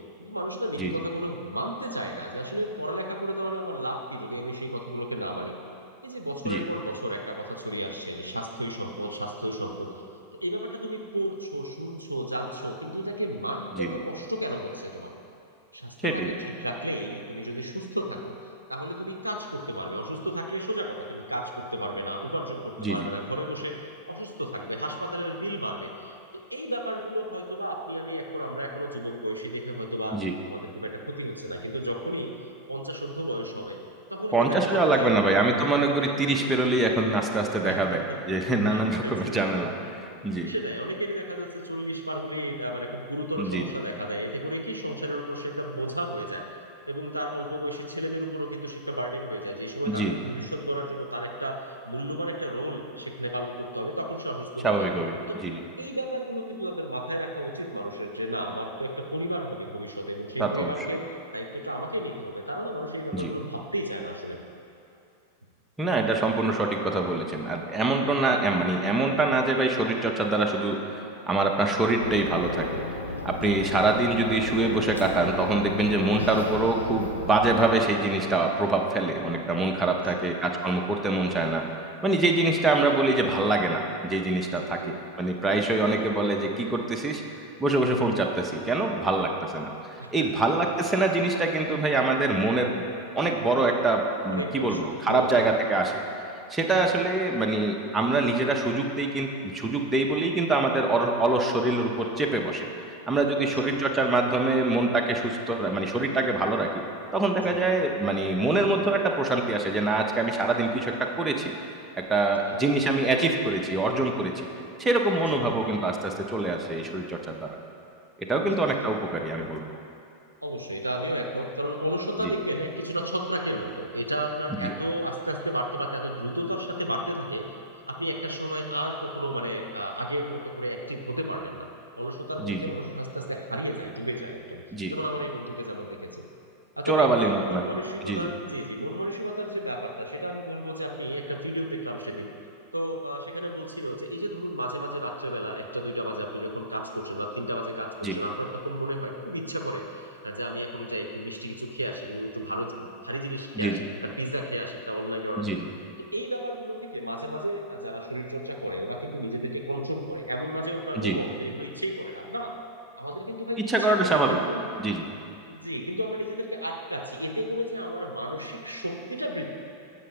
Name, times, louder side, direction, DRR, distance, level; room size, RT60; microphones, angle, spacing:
voice 1, 0.2-5.6 6.0-10.0 10.4-15.1 15.7-18.4 18.7-32.3 32.7-33.8 34.1-35.2 37.6-38.2 38.7-39.4 40.4-46.5 46.9-54.9 55.3-55.4 55.8-61.1 61.3-64.4 73.4-73.6 79.9-80.3 82.4-82.6 84.5-85.0 90.0-90.3 94.3-95.5 96.7-96.9 103.4-103.8 107.4-107.7 112.4-112.6 115.3-115.5 118.3-118.7 120.4-127.5 127.9-131.7 132.0-134.6 134.9-136.2 136.8-142.3 142.7-155.6 156.0-162.6 163.0-164.6 165.5-169.4, equal, 85° right, 3 dB, 0.5 m, -32 dB
voice 2, 34.3-39.7 40.0-40.5 43.4-43.7 49.9-50.2 54.6-55.6 60.4-60.7 63.1-63.3 65.8-72.8 73.2-81.6 82.0-87.2 87.6-89.7 90.1-92.8 93.1-96.0 96.5-102.7 103.1-106.7 107.1-111.5 112.0-114.5 114.8-117.5 118.2-119.6 122.2-122.3 124.6-124.7 132.4-132.7 134.7-134.9 136.9-137.6 138.0-138.3 148.0-148.2 153.6-153.8 155.4-155.7 161.0-161.2 163.7-164.4 164.8-165.0, right 2 dB, 10° right, 1 dB, 0.7 m, -25 dB
sound 1, 72.0-77.7, left 2 dB, 75° left, 0.6 m, -33 dB
7.6 x 5.2 x 5.2 m, 2.6 s
figure-of-eight pair, 90°, 0 cm